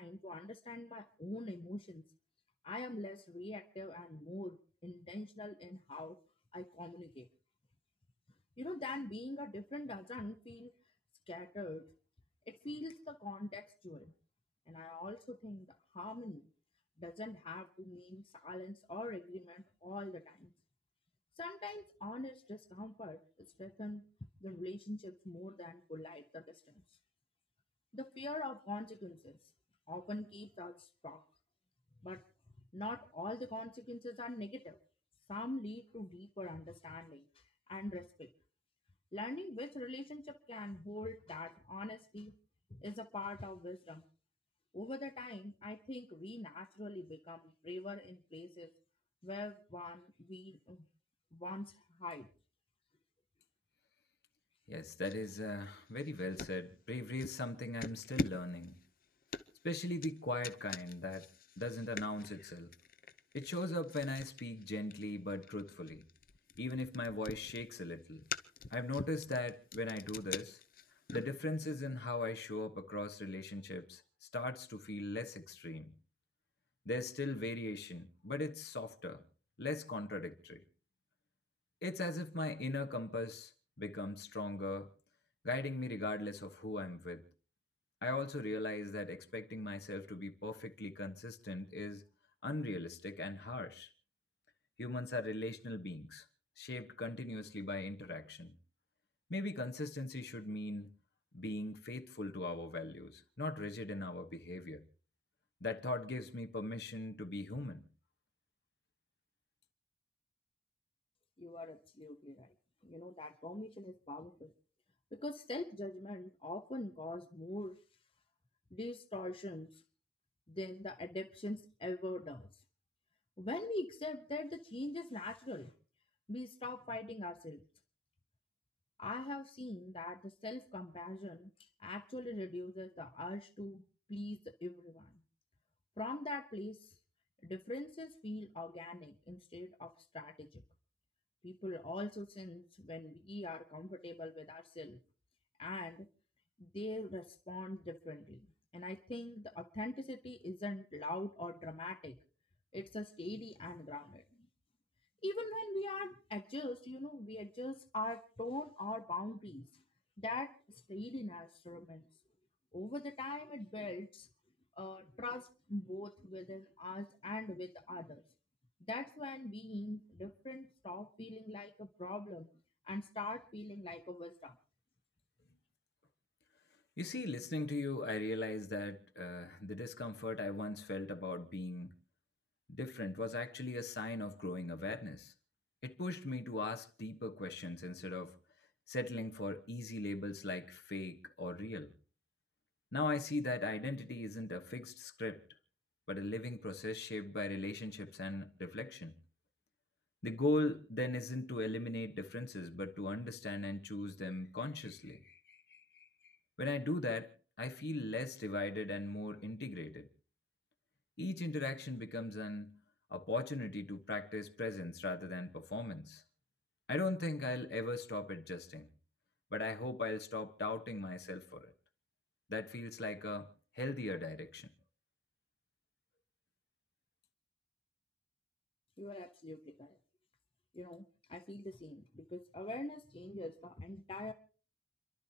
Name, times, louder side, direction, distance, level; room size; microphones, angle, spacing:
voice 1, 0.0-2.0 2.6-4.6 4.8-6.2 6.5-7.3 8.6-10.7 11.3-11.8 12.5-14.1 14.7-15.7 15.9-16.4 17.0-20.5 21.4-23.2 23.6-24.0 24.4-26.6 27.9-29.4 29.9-31.2 32.0-32.2 32.7-34.8 35.3-37.2 37.7-38.3 39.1-42.3 42.7-44.0 44.7-48.7 49.2-50.8 51.3-52.3 111.4-112.5 112.8-114.5 115.1-117.8 118.7-119.7 120.5-122.5 123.4-125.7 126.3-127.6 129.0-131.5 131.8-133.8 134.1-135.2 136.0-136.9 137.4-140.6 141.4-145.0 145.6-146.1 146.6-148.5 148.7-152.2 152.7-154.2 155.2-159.8 160.2-162.0 162.7-164.3 164.8-168.2 168.9-172.5 172.8-174.6 229.0-230.0 230.7-231.0 231.3-234.3, left 2 dB, 30° left, 0.9 m, -44 dB
voice 2, 54.7-58.8 59.6-61.3 61.6-62.7 63.3-66.0 66.6-68.3 68.7-70.6 71.1-74.0 74.3-75.9 76.8-79.2 79.6-80.6 81.8-83.5 83.8-84.9 85.4-87.2 88.0-92.0 92.4-93.9 94.8-96.2 96.6-98.5 99.3-100.9 101.3-104.8 105.6-107.9 177.0-181.9 182.7-185.3 185.8-188.3 188.9-191.9 192.9-195.4 196.1-199.1 200.2-206.3 206.6-207.3 207.6-210.1 211.2-212.8 213.1-216.2 216.9-218.9 219.5-221.7 222.5-224.7, left 2 dB, 70° left, 1.2 m, -39 dB
sound 1, 55.0-56.6 57.2-57.4 57.8-71.8, left 4 dB, 55° left, 0.7 m, -45 dB
30.0 x 12.0 x 2.9 m
head